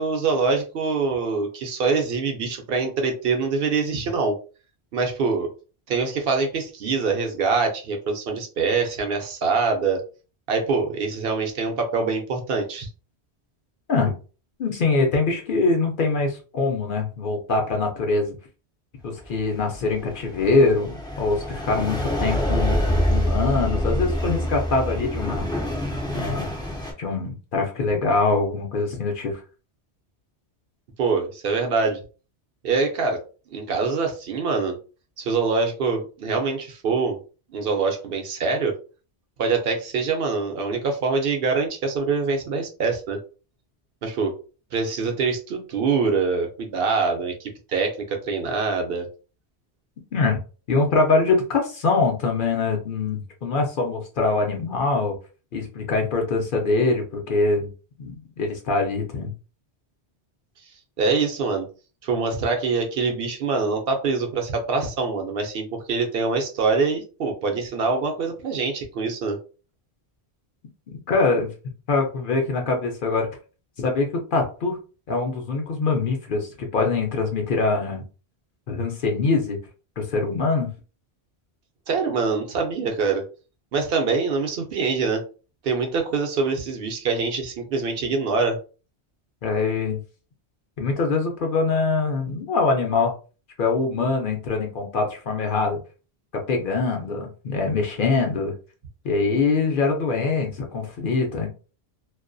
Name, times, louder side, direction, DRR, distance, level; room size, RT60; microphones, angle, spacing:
voice 1, 0.0-4.4 4.9-5.5 5.9-10.0 10.5-12.9 31.0-32.0 32.6-33.2 33.5-34.7 35.2-37.2 37.5-38.7 39.4-43.2 44.0-44.3 44.7-49.1 61.0-61.7 62.0-69.4 81.9-83.2 83.7-85.2 85.6-88.6, right 4 dB, 65° right, 3 dB, 0.7 m, -24 dB
voice 2, 14.6-18.3 19.0-25.5 26.1-26.5 27.0-29.4 50.1-50.4 50.7-55.1 55.5-57.7 58.0-59.3 70.9-71.5 71.9-73.3 73.8-74.8 75.1-78.0 78.7-79.6 80.0-80.7 89.4-90.0 90.8-93.1 93.6-95.8 96.3-98.5 99.0-101.5, left 3 dB, 60° left, 2 dB, 0.7 m, -23 dB
sound 1, 19.4-26.9, equal, 5° left, 0.3 m, -26 dB
2.3 x 2.2 x 2.5 m, 0.35 s
omnidirectional pair, 1.1 m